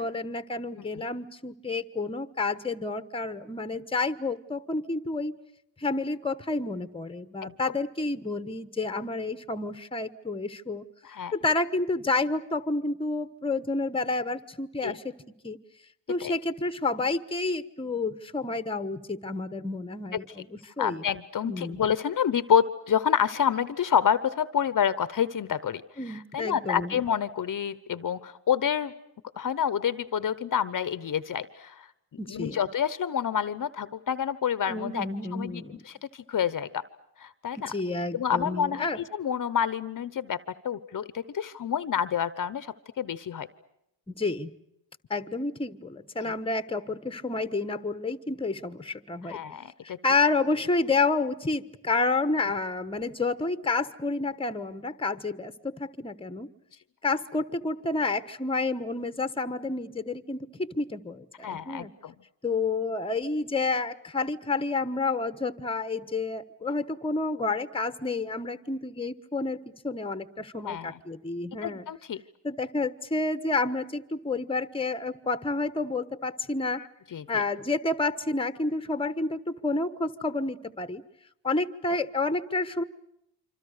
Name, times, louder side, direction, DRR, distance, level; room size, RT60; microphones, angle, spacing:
voice 1, 0.0-5.4 5.8-10.8 11.3-15.1 15.4-15.6 16.1-21.0 21.4-21.8 26.0-27.0 32.2-32.6 34.7-35.8 37.6-39.0 44.2-44.5 45.1-49.4 49.8-56.5 57.0-61.9 62.4-69.6 69.8-71.8 72.4-76.8 77.3-81.0 81.4-82.8, left 3 dB, 10° left, 12 dB, 1.2 m, -30 dB
voice 2, 11.0-11.3 14.8-15.0 16.2-16.3 20.8-25.8 26.1-28.9 29.4-31.9 32.3-35.1 35.3-35.6 36.3-36.8 37.2-37.7 38.1-38.9 39.1-40.4 40.6-43.5 49.3-50.0 61.4-62.1 70.6-70.9 71.6-72.2 76.8-76.9 77.1-77.4, left 8 dB, 45° left, 15 dB, 1.0 m, -28 dB
27.0 x 26.0 x 6.6 m, 0.80 s
cardioid pair, 120°, 45 cm